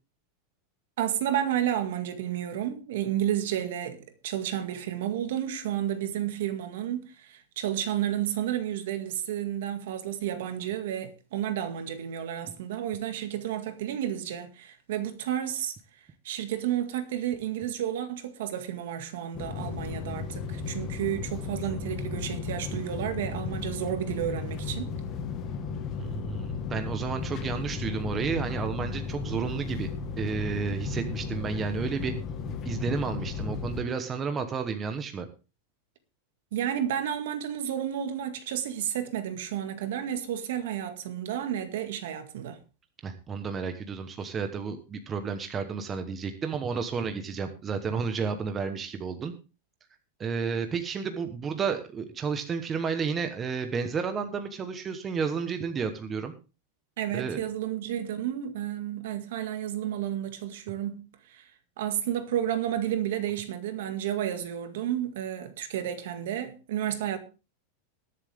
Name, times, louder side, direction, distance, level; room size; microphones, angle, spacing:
voice 1, 1.0-15.7 16.2-24.9 36.5-42.6 57.0-61.5 61.8-67.2, right 10 dB, 65° right, 2.0 m, -31 dB
sound 1, 19.3-33.8, left 5 dB, 25° left, 1.3 m, -34 dB
voice 2, 26.0-29.9 30.2-32.1 32.6-35.3 43.0-49.3 50.2-56.3 57.1-57.4, right 5 dB, 15° right, 1.1 m, -31 dB
21.0 x 7.4 x 3.5 m
supercardioid pair, 170°, 0 cm